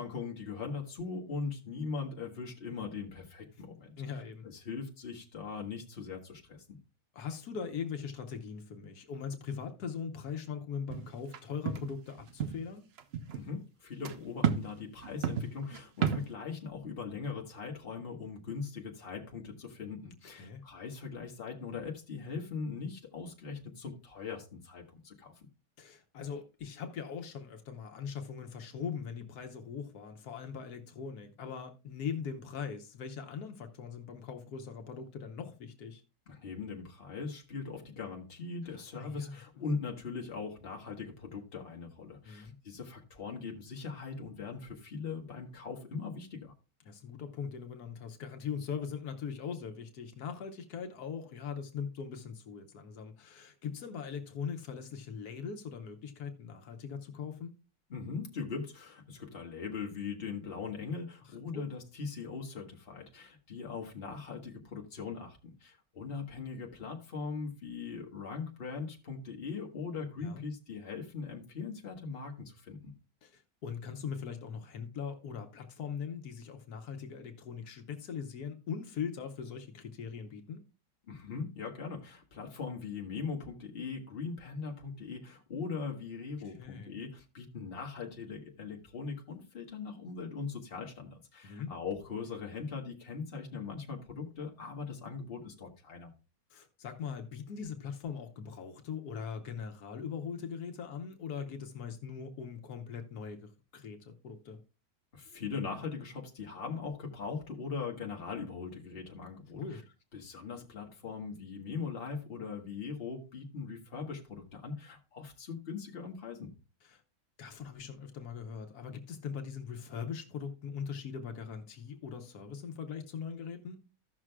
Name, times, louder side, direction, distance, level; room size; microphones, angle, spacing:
voice 1, 0.0-4.0 4.4-6.8 13.3-25.3 36.3-46.5 57.9-72.9 81.1-96.1 105.1-109.8 110.1-116.5, left 5 dB, 40° left, 1.5 m, -40 dB
voice 2, 4.0-4.5 7.1-12.8 20.2-20.6 25.8-36.0 38.7-39.7 42.2-42.5 46.8-57.5 61.2-61.6 70.2-70.4 73.2-80.6 86.4-87.0 91.4-91.7 96.5-104.6 109.6-109.8 116.8-117.0 117.4-123.8, left 6 dB, 85° left, 1.4 m, -41 dB
sound 1, 10.9-11.4 11.6-11.9 12.2-12.7 13.0-13.4 14.0-14.2 14.4-14.7 15.0-16.3, right 7 dB, 55° right, 0.8 m, -32 dB
15.5 x 6.1 x 2.2 m
omnidirectional pair, 1.6 m